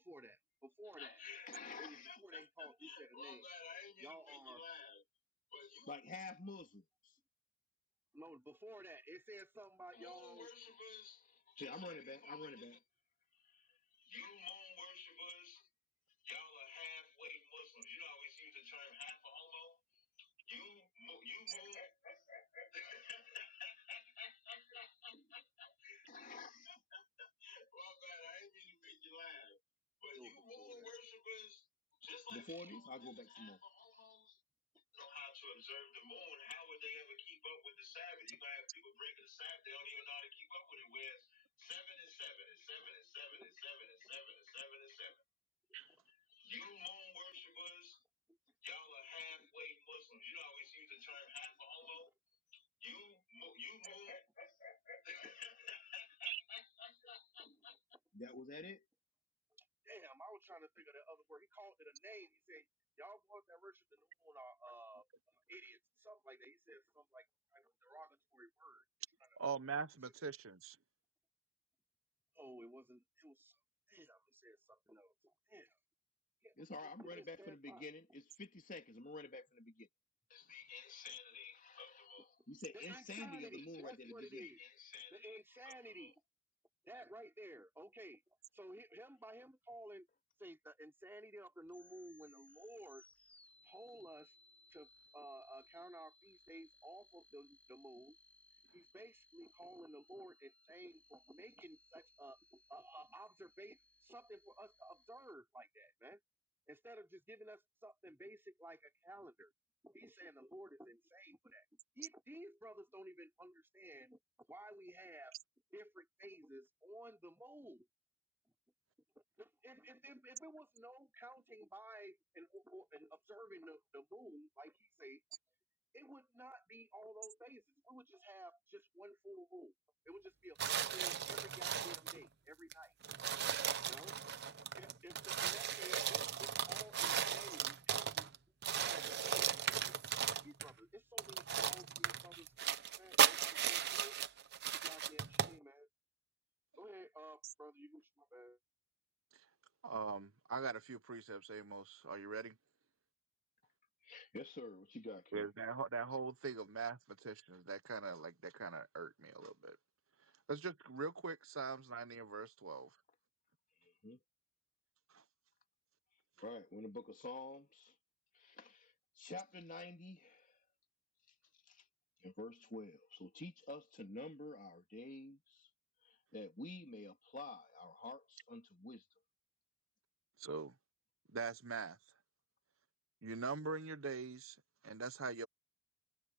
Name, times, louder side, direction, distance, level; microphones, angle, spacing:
voice 1, 0.0-1.2 1.8-3.4 4.0-4.6 8.1-10.5 30.1-30.9 32.4-32.7 33.9-34.0 43.4-43.5 59.6-62.6 63.0-67.3 67.5-68.8 69.2-69.4 72.3-73.6 73.9-75.8 76.4-76.6 77.0-77.9 82.7-84.6 85.1-86.1 86.8-88.2 88.5-90.1 90.4-93.1 93.6-94.3 94.7-98.2 98.7-106.2 106.7-109.5 109.8-111.6 111.9-114.2 114.5-115.4 115.7-117.9 119.4-125.2 125.9-129.7 130.0-132.9 133.9-134.2 134.8-138.3 138.7-139.9 140.4-142.7 143.0-144.1 144.6-145.9 146.8-148.6, right 1 dB, 10° right, 5.1 m, -56 dB
voice 2, 1.0-5.0 5.5-7.2 9.9-12.8 13.4-15.7 16.2-19.8 20.2-29.6 30.0-31.6 32.0-34.4 34.9-45.2 45.8-48.0 48.6-52.1 52.5-57.8 58.1-58.9 76.6-79.9 80.3-86.1 154.0-155.5 163.8-164.2 166.4-167.9 168.3-170.6 171.7-171.9 172.2-175.7 176.0-179.1, left 4 dB, 40° left, 2.9 m, -52 dB
voice 3, 69.4-70.8 149.8-152.6 155.3-159.8 160.5-162.9 165.1-165.2 180.4-180.7 181.3-182.0 183.2-184.6 184.8-185.5, right 5 dB, 80° right, 1.0 m, -43 dB
sound 1, 91.7-105.3, left 2 dB, 5° left, 6.8 m, -68 dB
Ice in bucket, 130.6-132.2 132.7-132.8 133.0-138.3 138.6-140.7 141.2-145.6, right 8 dB, 50° right, 0.9 m, -37 dB
head